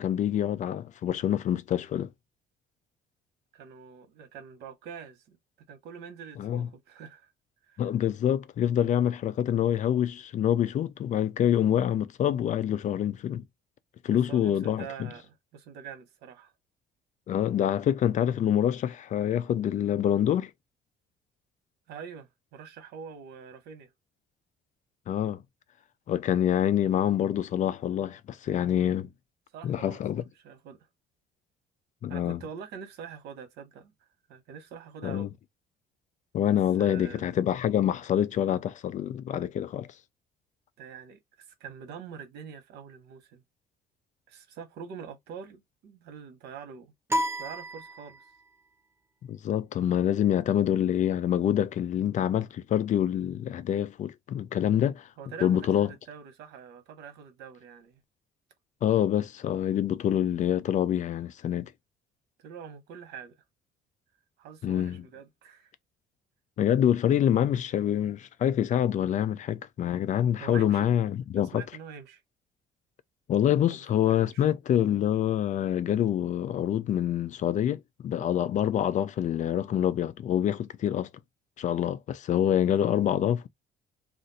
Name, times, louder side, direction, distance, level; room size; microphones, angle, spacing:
voice 1, 0.0-2.1 6.4-6.7 7.8-13.4 14.0-15.1 17.3-20.5 25.1-25.4 26.1-29.1 29.6-30.2 32.0-32.4 35.0-35.3 36.3-39.9 49.3-55.1 55.4-55.9 58.8-61.7 64.6-65.0 66.6-71.6 73.3-81.1 81.6-83.5, left 10 dB, 45° left, 0.4 m, -26 dB
voice 2, 3.5-5.4 5.7-7.3 7.6-7.8 14.1-16.5 21.9-23.9 29.5-30.8 32.1-33.9 34.3-35.3 36.8-37.3 40.8-43.4 44.3-46.9 47.4-48.2 55.2-58.0 62.4-63.3 64.4-65.7 70.4-70.9 71.3-72.2 73.7-73.8 74.1-74.5, right 6 dB, 80° right, 1.2 m, -45 dB
sound 1, 47.1-48.5, equal, 15° right, 0.5 m, -31 dB
2.5 x 2.5 x 4.0 m
cardioid pair, 110°, 17 cm